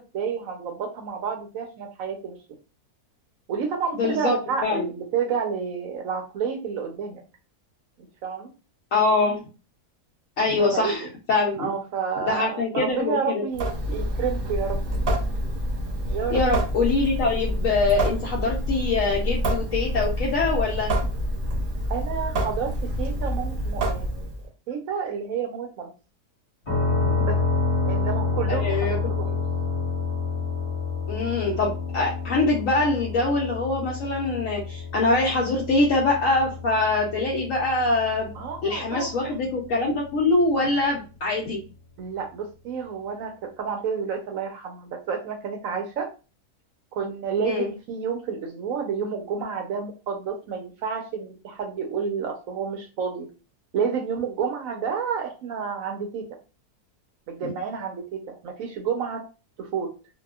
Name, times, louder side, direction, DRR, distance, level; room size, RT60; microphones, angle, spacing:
voice 1, 0.0-2.4 3.5-7.2 8.2-8.5 10.7-11.1 11.6-14.8 16.1-16.4 21.9-24.3 24.7-25.9 27.2-27.4 27.8-29.4 38.3-39.4 42.0-46.1 47.0-53.3 53.7-56.2 57.3-59.2 59.6-59.9, right 6 dB, 70° right, 3 dB, 0.9 m, -30 dB
voice 2, 3.9-4.8 8.9-9.4 10.4-11.7 12.2-13.4 16.3-20.9 27.0-27.1 28.5-29.0 31.1-38.3 38.6-41.6 47.4-47.7 57.4-57.5, left 3 dB, 65° left, -3 dB, 0.9 m, -24 dB
Water tap faucet / Sink (filling or washing) / Drip, 13.5-24.4, equal, 50° right, 0.7 m, -27 dB
sound 1, 26.7-40.3, left 4 dB, 40° left, 1.1 m, -29 dB
2.8 x 2.3 x 2.2 m, 0.31 s
omnidirectional pair, 1.6 m